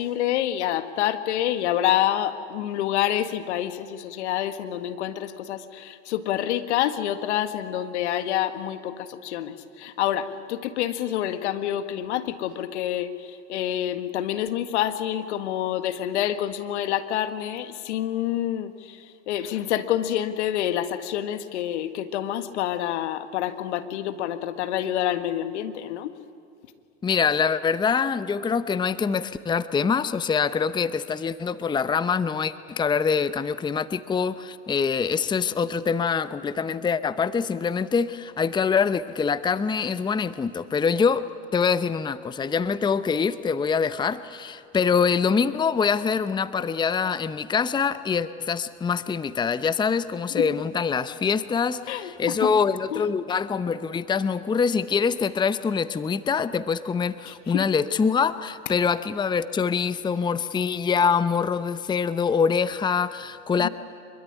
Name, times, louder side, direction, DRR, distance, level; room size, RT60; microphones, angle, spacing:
voice 1, 0.0-26.1 50.3-50.6 51.9-52.5 52.9-53.0 57.3-57.7 63.6-63.7, left 12 dB, 70° left, 10 dB, 1.8 m, -27 dB
voice 2, 27.0-41.2 41.5-63.7, left 6 dB, 15° left, 14 dB, 0.7 m, -24 dB
25.0 x 23.0 x 9.9 m, 2.3 s
hypercardioid pair, 100°, 36 cm